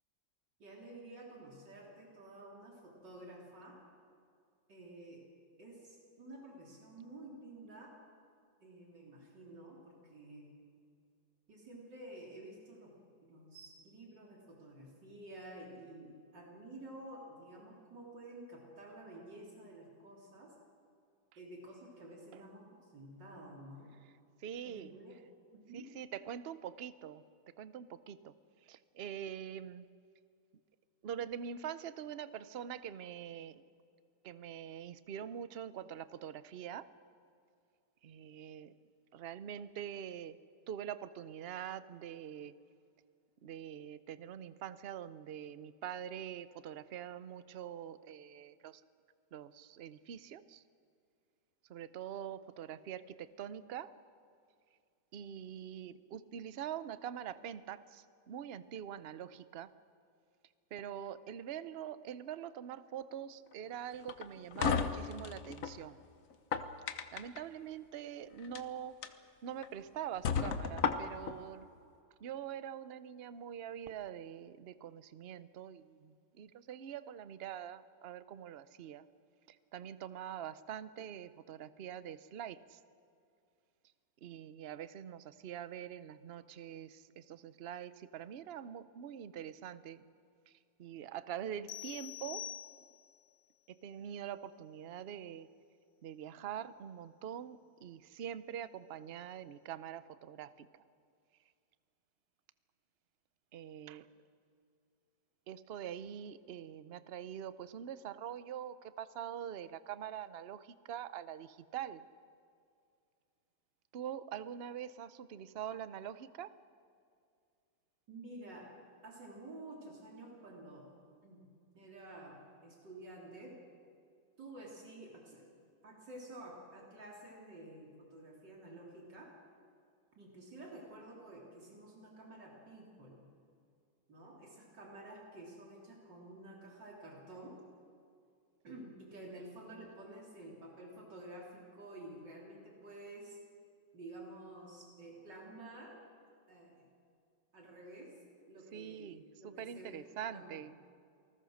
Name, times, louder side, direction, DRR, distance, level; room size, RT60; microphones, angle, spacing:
voice 1, 0.6-3.8 4.7-5.2 5.6-7.9 8.6-10.5 11.5-12.9 13.2-20.5 21.4-23.9 24.7-25.2 25.5-25.9 118.1-118.7 119.0-120.9 121.2-121.5 121.7-123.6 124.4-125.5 125.8-129.3 130.2-133.2 134.1-137.6 138.6-143.4 143.9-146.0 146.5-146.9 147.5-148.1 148.5-150.6, right 1 dB, 75° right, -2 dB, 4.0 m, -51 dB
voice 2, 24.4-25.0 25.7-27.2 27.6-28.3 28.6-29.8 31.0-33.6 34.2-36.9 38.0-38.7 39.1-40.4 40.7-42.6 43.4-48.8 49.3-50.6 51.7-53.9 55.1-59.7 60.7-66.0 66.9-71.7 72.2-79.0 79.5-82.8 84.2-90.0 90.5-92.5 93.7-95.5 96.0-100.7 103.5-104.1 105.5-112.0 113.9-116.5 148.7-150.8, right 9 dB, 55° right, 15 dB, 0.6 m, -44 dB
sound 1, 64.1-65.8 66.3-67.4 68.4-68.6 69.0-69.1 69.6-69.7 70.2-71.4, left 6 dB, 55° left, 1.3 m, -34 dB
sound 2, 91.7-93.2, left 12 dB, 90° left, 1.7 m, -45 dB
28.0 x 20.0 x 6.4 m, 2.3 s
omnidirectional pair, 1.9 m